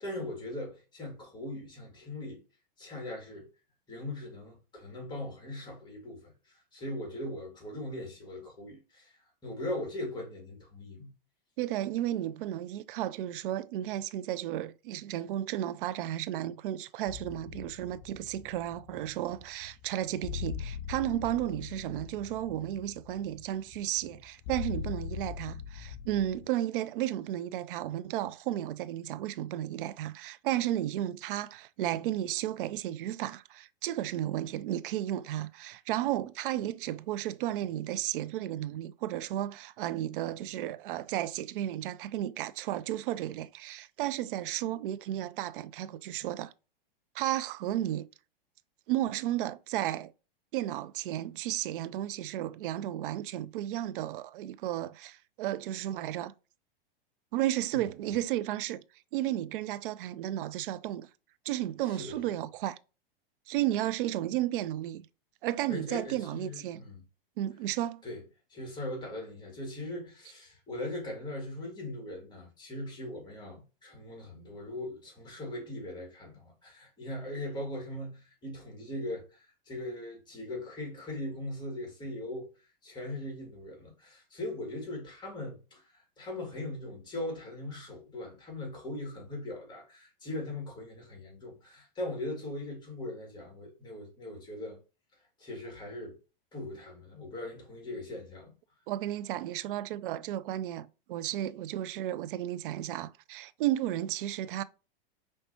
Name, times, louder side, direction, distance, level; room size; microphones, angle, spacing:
voice 1, 0.0-2.4 2.8-3.5 3.9-11.1 57.7-58.1 61.9-62.3 65.7-67.0 68.0-68.2 68.5-82.5 82.8-94.8 95.4-96.2 96.5-98.5, left 1 dB, 15° left, 2.1 m, -40 dB
voice 2, 11.6-46.5 47.1-48.1 48.9-50.1 50.5-56.3 57.3-58.8 59.1-61.1 61.5-62.8 63.5-65.1 65.4-66.8 67.4-68.0 98.9-104.6, right 13 dB, 65° right, 0.4 m, -33 dB
sound 1, 17.1-26.5, left 8 dB, 55° left, 0.4 m, -42 dB
5.5 x 3.2 x 2.8 m
hypercardioid pair, 115°, 29 cm